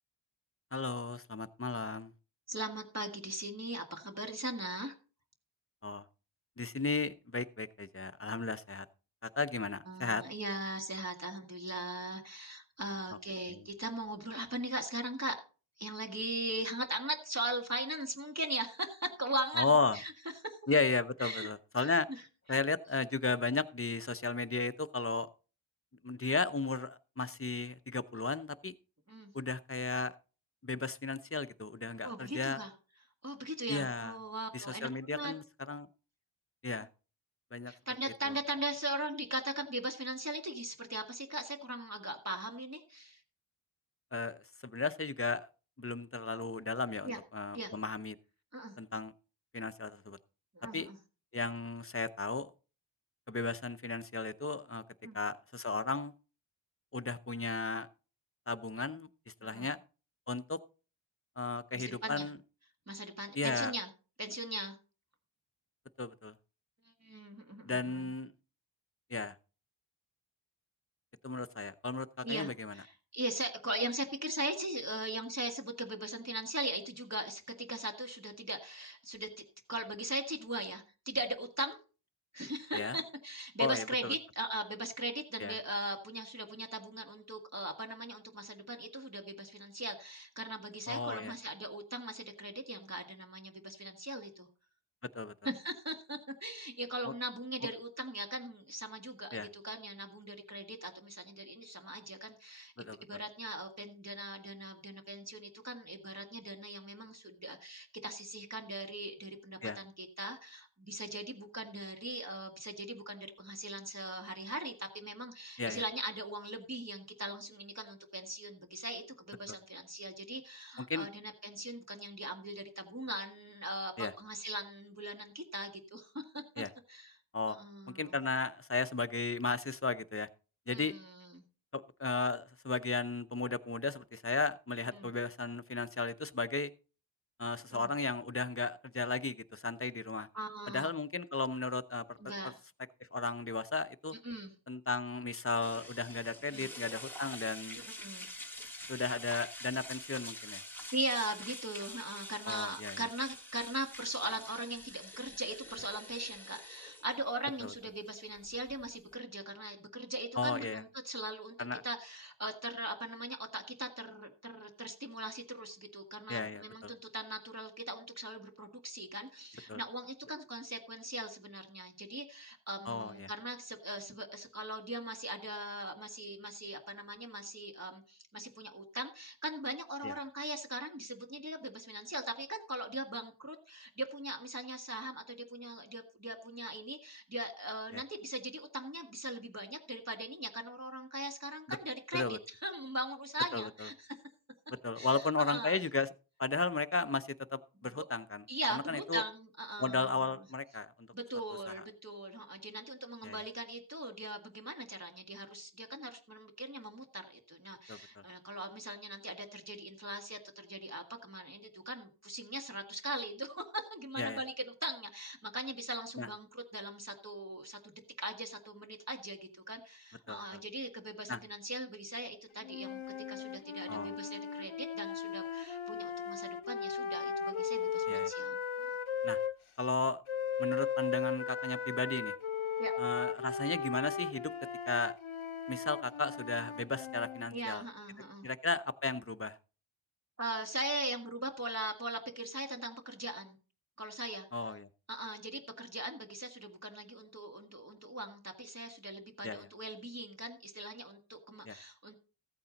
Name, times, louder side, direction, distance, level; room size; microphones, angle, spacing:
voice 1, 0.7-2.1 5.8-6.0 6.6-8.9 9.2-10.2 13.5-13.6 19.5-20.0 20.7-22.1 22.5-25.3 26.0-28.7 29.3-30.2 30.6-32.6 33.7-34.1 34.5-35.9 36.6-36.9 37.5-37.7 38.3-38.4 44.1-45.5 45.8-48.1 48.8-49.1 49.5-50.2 50.7-50.9 51.3-52.5 53.3-54.8 55.1-56.1 56.9-57.9 58.5-59.1 59.4-59.8 60.3-60.6 61.4-62.4 63.4-63.7 66.0-66.3 67.6-68.3 69.1-69.3 71.2-72.7 82.7-83.0 83.6-84.1 85.4-85.5 90.9-91.3 95.1-95.3 99.3-99.5 102.8-103.0 109.6-109.8 115.6-115.8 119.5-119.6 120.8-121.1 124.0-124.1 126.6-126.7 127.3-127.6 127.9-130.3 130.7-130.9 131.7-136.7 137.4-140.3 140.7-142.3 143.1-144.2 144.7-147.8 148.9-150.6 152.5-153.0 157.6-157.7 160.4-160.8 161.6-161.8 166.3-166.9 169.7-169.8 172.9-173.3 180.0-180.1 187.9-188.0 192.1-192.4 193.5-193.7 194.8-196.1 196.4-198.4 198.7-199.2 199.8-201.1 203.2-203.4 207.9-208.2 214.2-214.4 216.2-216.3 220.3-220.6 221.3-221.4 223.9-224.1 228.1-228.3 229.2-229.4 229.8-230.2 230.6-232.3 233.0-234.5 234.9-235.1 235.7-237.8 238.4-239.6 244.5-244.9 249.4-249.7 251.7-251.8, left 4 dB, 30° left, 0.7 m, -34 dB
voice 2, 2.5-4.9 9.9-15.4 15.8-20.1 20.4-20.6 21.2-21.5 21.8-21.9 29.1-29.3 32.0-32.7 33.2-35.3 37.7-43.2 47.1-47.2 47.5-47.7 48.5-48.8 50.5-51.0 55.0-55.2 59.5-59.7 61.7-62.3 62.9-63.9 64.2-64.8 67.0-68.1 72.2-79.3 79.7-81.8 82.3-94.5 95.4-126.6 126.9-127.2 127.5-128.2 130.7-131.4 134.9-135.1 137.7-137.9 140.3-140.9 142.2-142.6 144.2-144.5 146.5-146.7 147.9-148.3 150.9-161.5 161.8-194.2 195.0-195.8 198.5-200.2 201.1-219.4 219.7-223.0 223.3-228.6 232.8-232.9 237.5-238.5 240.4-243.6 244.0-244.5 245.1-252.2, right 1 dB, 35° right, 1.9 m, -40 dB
sound 1, 145.6-159.1, left 1 dB, 5° left, 1.6 m, -47 dB
sound 2, 222.6-229.5 230.3-237.4, left 8 dB, 85° left, 0.7 m, -37 dB
14.5 x 8.7 x 4.0 m
wide cardioid pair, 40°, 47 cm